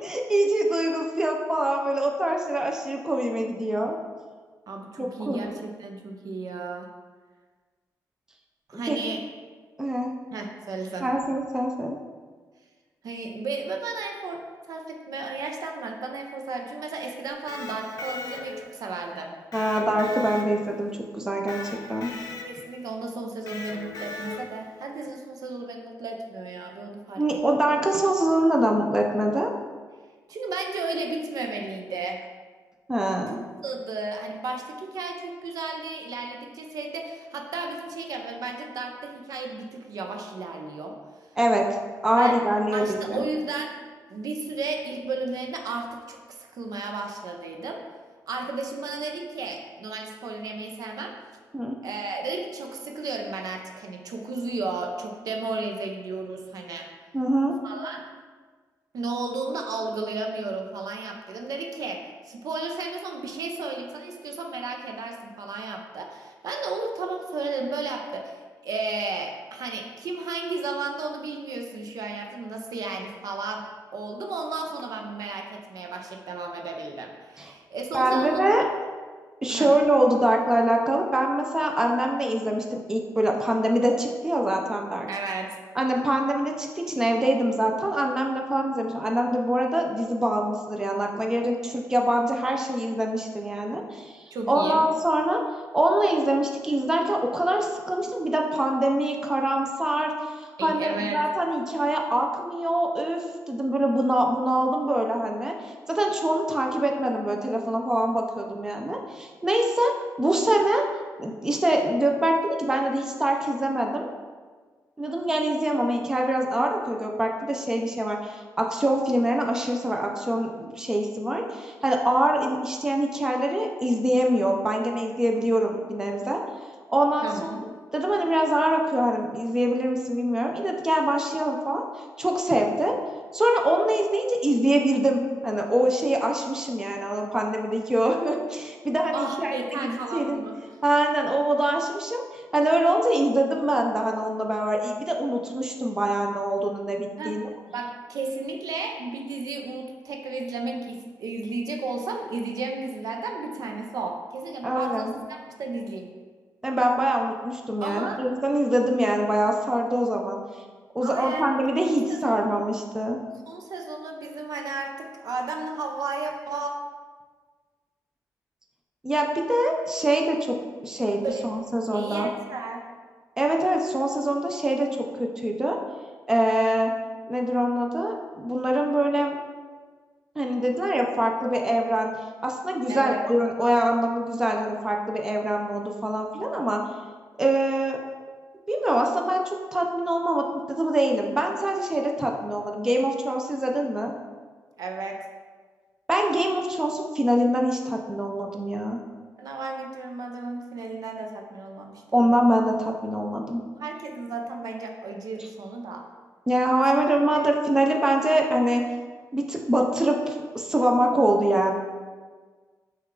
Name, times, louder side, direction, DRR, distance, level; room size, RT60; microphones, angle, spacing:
voice 1, 0.0-4.0 5.0-5.5 8.7-9.0 9.8-10.1 11.0-12.0 19.5-22.1 27.2-29.5 32.9-33.4 41.4-41.7 42.0-43.2 51.5-51.8 57.1-57.6 77.4-77.5 77.9-78.7 79.4-85.1 85.8-95.4 95.7-110.9 111.2-114.1 115.0-126.4 126.9-127.5 127.9-131.9 132.2-133.0 133.3-140.4 140.8-147.5 154.6-155.1 156.6-160.4 160.9-163.2 169.0-172.3 173.4-175.8 176.3-176.9 177.3-179.4 180.4-182.1 182.4-186.8 187.4-188.0 188.7-194.1 196.1-199.0 202.1-203.6 206.5-208.8 209.3-211.7, right 1 dB, 10° right, 1 dB, 0.4 m, -24 dB
voice 2, 4.7-6.9 8.7-9.2 10.3-11.1 13.0-14.4 14.7-19.3 22.4-27.2 30.3-32.2 33.6-41.0 42.2-42.4 42.7-43.8 44.1-47.8 48.3-51.1 51.8-56.9 57.6-58.0 58.9-73.6 73.9-78.4 79.5-79.7 85.1-85.6 94.3-94.8 100.6-101.2 127.2-127.6 139.1-140.5 147.2-147.4 147.7-156.1 157.8-158.2 161.0-162.6 163.5-166.7 171.2-171.5 171.9-172.8 182.9-183.2 194.8-195.2 199.4-202.0 203.7-206.0, right 3 dB, 65° right, 2 dB, 0.5 m, -33 dB
Electric guitar, 17.3-18.8 19.5-20.9 21.5-22.7 23.5-24.7, left 3 dB, 65° left, 0.5 m, -38 dB
6.0 x 2.3 x 3.7 m, 1.5 s
wide cardioid pair, 140°, 7 cm